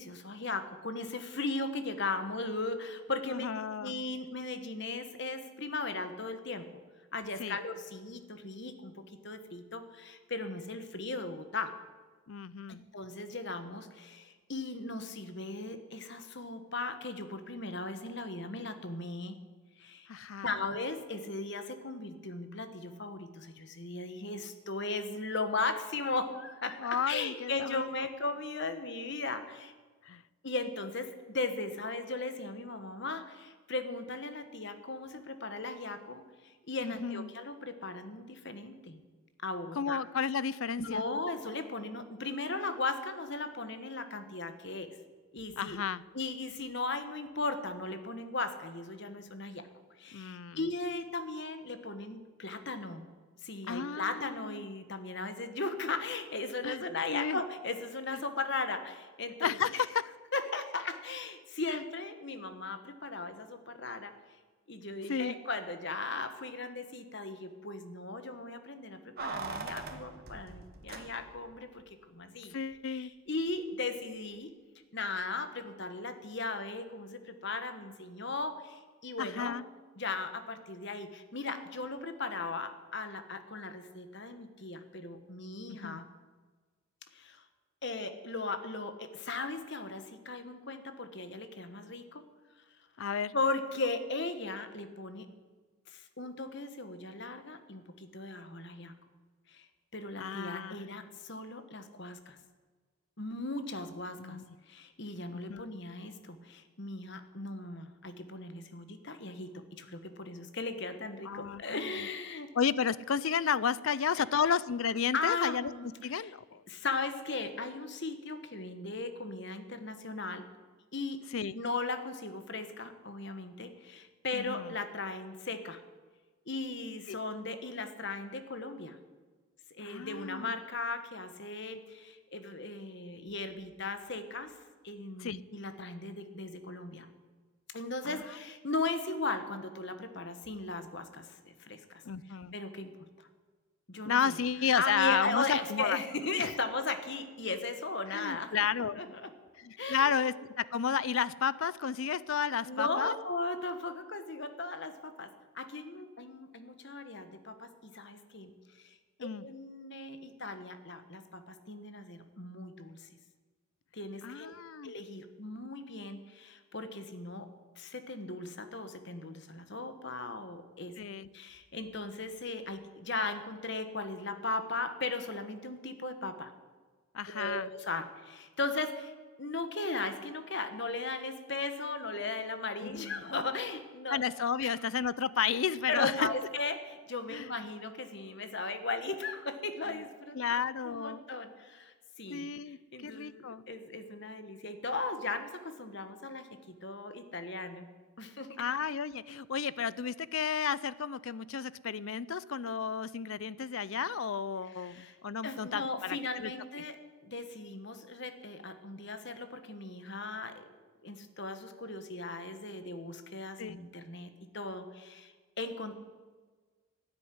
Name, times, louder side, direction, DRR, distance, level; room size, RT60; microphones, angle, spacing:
voice 1, 0.0-3.5 3.8-6.7 7.1-8.9 9.2-11.7 12.9-19.4 19.8-20.1 20.4-29.7 30.4-39.0 39.4-40.0 40.8-44.9 45.3-45.8 46.1-49.7 50.0-53.1 53.4-59.8 60.3-64.1 64.7-72.6 72.8-74.5 74.9-79.6 80.0-86.1 87.1-87.4 87.8-92.2 93.3-95.3 95.9-98.9 99.5-99.7 99.9-102.4 103.2-104.4 104.7-112.5 115.1-116.3 116.7-120.5 120.9-121.2 121.5-125.8 126.5-129.0 129.7-134.6 134.8-137.1 137.7-142.0 142.5-142.9 143.9-144.4 144.8-148.5 149.0-149.3 149.8-150.1 152.6-155.3 155.5-158.5 158.8-158.9 159.2-163.0 163.9-164.5 164.8-167.5 167.8-170.9 171.3-176.5 177.3-179.1 179.4-184.2 184.6-184.7 185.9-197.9 198.2-198.5 204.8-205.1 205.4-207.0 207.2-210.6 211.0-214.3 214.5-216.0, left 3 dB, 55° left, 9 dB, 1.3 m, -37 dB
voice 2, 3.2-3.9 7.4-7.6 12.3-12.8 20.1-20.5 26.8-27.8 30.1-30.2 36.8-37.3 39.8-41.0 45.6-46.0 50.1-50.6 53.7-54.7 56.6-57.4 59.4-60.0 61.7-61.8 65.1-65.3 72.5-73.1 79.2-79.6 85.7-86.0 93.0-93.3 100.2-100.8 104.2-104.4 105.3-105.6 111.2-112.1 112.5-115.7 116.0-116.6 121.3-121.5 124.3-124.8 127.1-127.2 129.8-130.5 135.2-135.4 138.0-138.2 142.1-142.5 144.0-146.0 146.4-146.5 148.1-149.0 149.6-153.1 159.2-159.5 164.2-164.9 171.0-171.3 177.1-177.7 182.8-183.2 184.1-186.3 187.3-187.5 189.9-190.0 190.3-191.2 192.3-193.6 198.6-206.5 213.6-213.8, left 7 dB, 75° left, 19 dB, 0.5 m, -32 dB
Keys jangling, 69.2-71.5 71.8-71.9, right 4 dB, 45° right, 1.4 m, -41 dB
12.5 x 9.6 x 9.7 m, 1.4 s
head